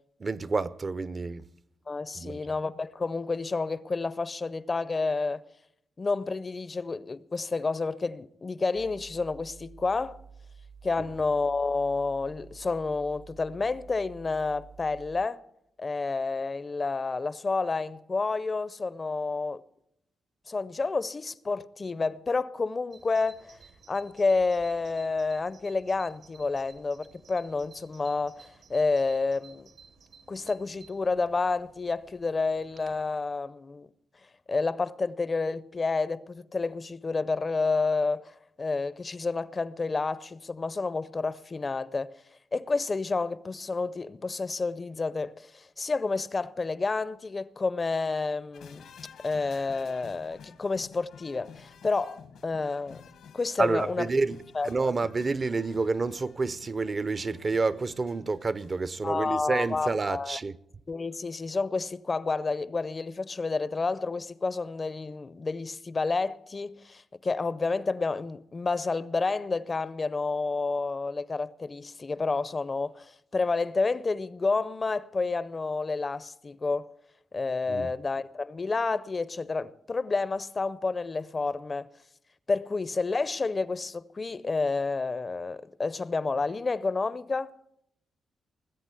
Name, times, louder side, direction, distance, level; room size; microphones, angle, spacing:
voice 1, 0.2-1.4 2.2-2.4 53.6-54.4 54.6-60.5 77.7-77.9, right 3 dB, 35° right, 0.5 m, -29 dB
voice 2, 1.9-5.4 6.0-10.2 10.8-15.4 15.8-19.6 20.5-23.6 23.9-29.7 30.3-33.9 34.5-42.1 42.5-48.9 49.2-53.0 53.3-54.1 54.5-54.9 59.0-60.4 60.9-76.9 77.3-81.9 82.5-87.5, left 3 dB, 30° left, 0.5 m, -30 dB
sound 1, 8.7-15.3, right 6 dB, 60° right, 0.9 m, -50 dB
Bird vocalization bird call bird song, 22.9-33.0, right 5 dB, 80° right, 1.9 m, -56 dB
sound 2, 48.5-59.7 60.0-60.1, left 6 dB, 85° left, 1.2 m, -52 dB
19.5 x 8.0 x 8.2 m
cardioid pair, 120°, 0 cm